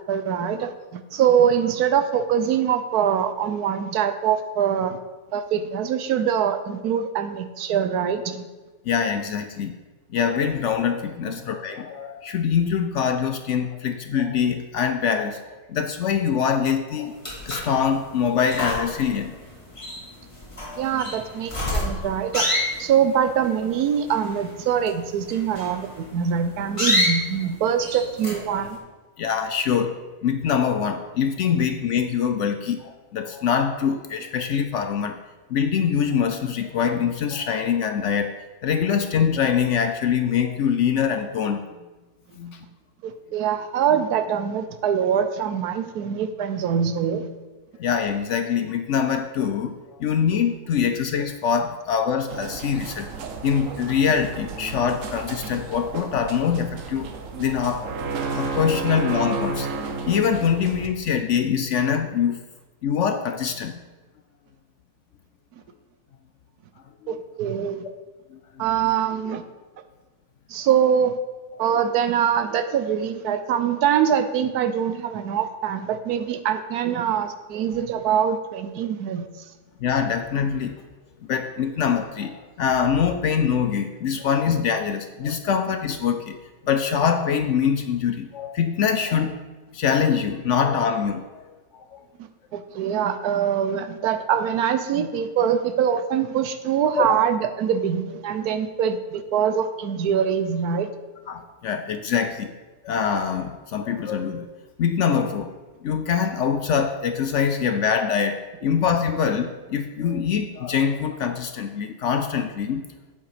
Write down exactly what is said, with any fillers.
Right. So instead of focusing of, uh, on one type of uh, uh, fitness, we should uh, include a mixture, right? Yeah, exactly. A well-rounded fitness routine should include cardio, strength, flexibility, and balance. That's why you are healthy, strong, mobile, and resilient. Yeah, that makes sense, right? So, but uh, many uh, myths are existing around the fitness, right? Can we burst a few one? Yeah, sure. Myth number one: lifting weight make you bulky. That's not true, especially for women. Building huge muscles require instant training and diet. Regular strength training actually make you leaner and toned. Okay, I heard that uh, myth a lot from my female friends also. Yeah, exactly. Myth number two, you need to exercise for hours or see result. In reality, short, consistent workout are more effective than a occasional long ones. Even twenty minutes a day is enough. You, you are consistent. Okay. Um. So uh, then uh, that's a relief, right? Sometimes I think I don't have enough time, but maybe I can uh, squeeze it about twenty minutes. Yeah, definitely. But myth number three, uh, no pain, no gain. This one is dangerous. Discomfort is okay, but sharp pain means injury. Fitness should challenge you, not harm you. Okay, yeah. Uh, that uh, when I see people, people often push too hard in the beginning and then quit because of injuries, right? Yeah, exactly. Um, some people are doing that. Myth number four, you can outside exercise a bad diet. Impossible if you eat junk food consistently, constantly.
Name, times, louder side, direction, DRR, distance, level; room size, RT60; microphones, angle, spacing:
voice 1, 0.1-5.0 5.3-8.4 20.8-22.5 22.8-28.8 31.6-31.7 43.0-47.3 67.1-67.8 68.6-69.4 70.5-71.2 71.6-79.3 92.2-100.9, right 8 dB, 80° right, 10 dB, 1.2 m, -23 dB
voice 2, 8.8-9.7 10.1-17.2 17.4-19.3 20.6-20.9 29.2-35.2 35.5-41.6 42.4-42.6 47.8-53.1 53.4-57.9 58.3-62.4 62.8-63.8 67.0-67.2 68.3-68.6 71.6-71.7 79.8-80.7 81.3-86.4 86.6-89.4 89.7-91.4 91.7-92.0 97.0-97.1 101.3-102.5 102.8-104.5 104.8-105.5 105.8-112.9, left 7 dB, 65° left, 7 dB, 0.8 m, -24 dB
sound 1, 17.1-28.8, left 1 dB, 20° left, 2.2 m, -29 dB
sound 2, 52.3-60.9, right 4 dB, 60° right, 1.2 m, -32 dB
8.7 x 7.0 x 5.0 m, 1.3 s
omnidirectional pair, 1.6 m